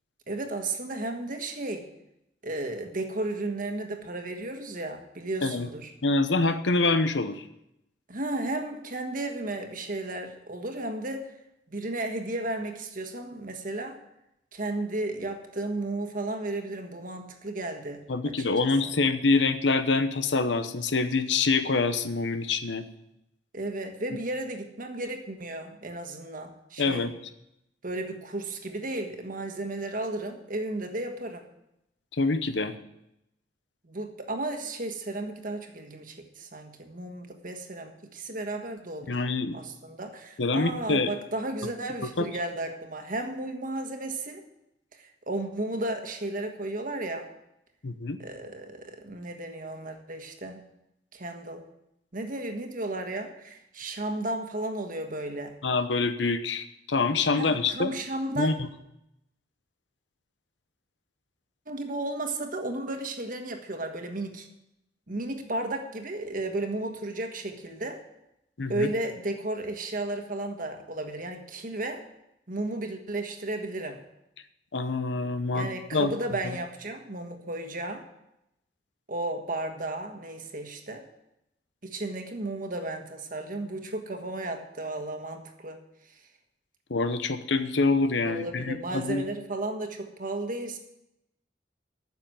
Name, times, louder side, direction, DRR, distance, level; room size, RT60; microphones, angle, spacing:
voice 1, 0.3-1.9 2.4-5.9 8.1-11.3 11.7-14.0 14.5-18.4 23.5-27.1 27.8-31.5 33.8-39.2 39.5-44.4 45.0-47.3 48.2-50.6 51.1-51.6 52.1-55.5 57.3-58.5 61.7-64.5 65.1-68.0 68.7-72.0 72.5-74.0 75.5-78.0 79.1-81.0 81.8-85.8 86.0-86.1 88.3-90.8, right 2 dB, 50° right, 5 dB, 1.5 m, -34 dB
voice 2, 6.0-7.4 18.1-22.8 26.8-27.1 32.1-32.7 39.1-39.5 40.4-41.1 42.2-42.3 47.8-48.2 55.6-57.9 58.4-58.7 68.6-68.9 74.7-76.1 86.9-89.3, left 3 dB, 85° left, 10 dB, 0.9 m, -26 dB
9.5 x 7.1 x 9.1 m, 0.85 s
head